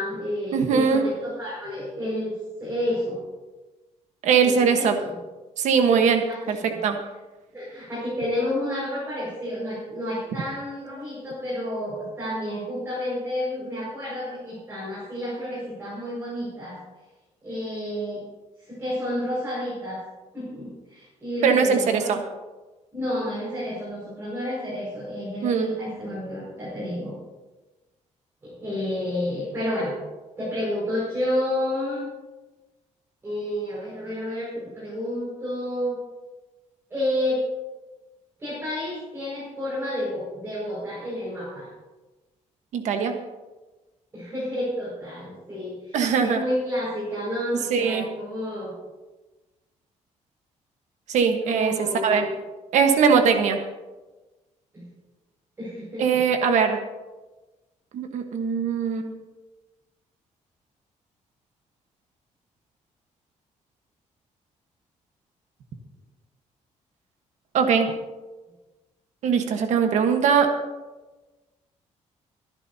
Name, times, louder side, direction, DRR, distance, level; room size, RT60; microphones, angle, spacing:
voice 1, 0.0-2.3 2.6-3.2 4.4-5.1 5.8-6.6 7.5-16.8 17.4-18.2 18.6-20.0 20.3-22.1 22.9-27.1 28.4-29.9 30.4-32.1 33.2-36.0 36.9-37.4 38.4-41.7 44.1-48.7 51.4-52.2 54.7-54.8 55.6-56.2, left 1 dB, 20° right, -8 dB, 5.6 m, -30 dB
voice 2, 0.5-1.1 4.2-5.0 5.6-6.2 6.5-7.0 21.4-22.2 25.4-25.8 42.7-43.1 45.9-46.4 47.7-48.1 51.1-51.7 52.0-52.2 52.7-53.6 56.0-56.8 57.9-59.2 67.5-67.9 69.2-70.5, right 6 dB, 65° right, 5 dB, 1.3 m, -21 dB
24.5 x 10.5 x 2.8 m, 1.2 s
cardioid pair, 180°, 13 cm